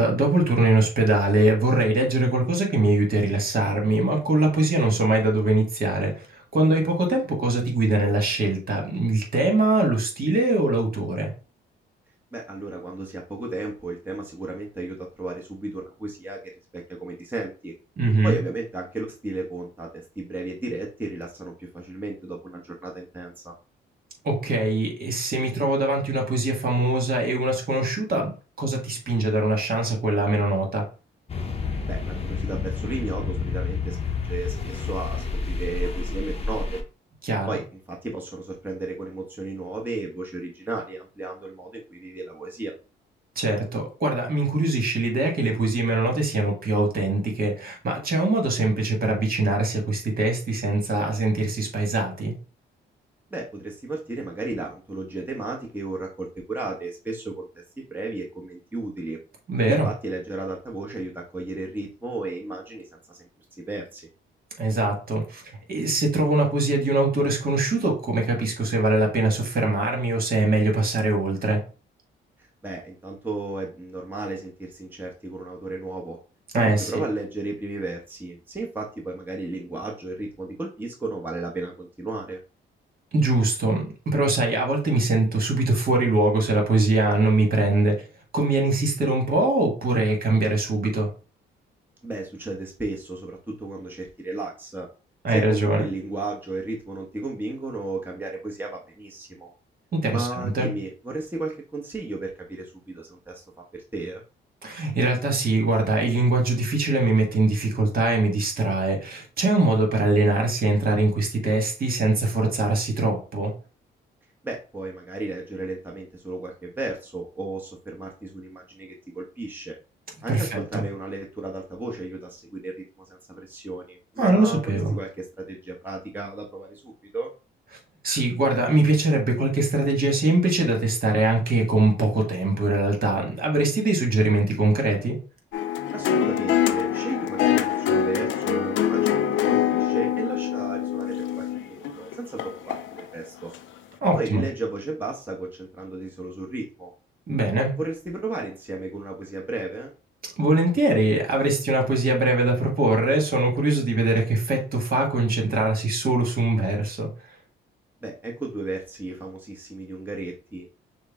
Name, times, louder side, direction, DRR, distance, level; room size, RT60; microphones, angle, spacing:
voice 1, 0.0-11.3 18.0-18.4 24.2-28.3 28.6-30.8 37.2-37.5 43.3-52.3 59.5-59.9 64.6-65.4 65.7-71.6 76.5-77.0 83.1-88.0 88.3-91.1 95.2-95.8 99.9-100.3 100.5-100.7 104.6-113.5 120.3-120.8 124.2-124.9 128.0-135.2 144.0-144.4 147.3-147.7 150.4-157.1, right 2 dB, 50° right, 2 dB, 1.7 m, -22 dB
voice 2, 12.3-16.4 16.7-17.7 18.2-23.5 31.9-36.8 37.5-37.6 37.9-42.7 53.3-57.5 57.8-59.2 59.7-63.3 63.7-64.1 72.6-76.2 76.6-82.4 92.0-94.9 95.3-99.5 100.1-103.4 103.9-104.2 114.4-119.8 120.2-127.3 135.9-139.2 139.5-143.5 144.1-146.9 147.8-149.9 158.0-160.7, right 2 dB, 10° right, -1 dB, 1.0 m, -34 dB
sound 1, 31.3-36.8, left 4 dB, 30° left, 0.8 m, -29 dB
sound 2, 135.5-143.0 143.5-143.6, left 10 dB, 75° left, 0.5 m, -24 dB
6.2 x 2.2 x 3.6 m, 0.35 s
cardioid pair, 90°, 20 cm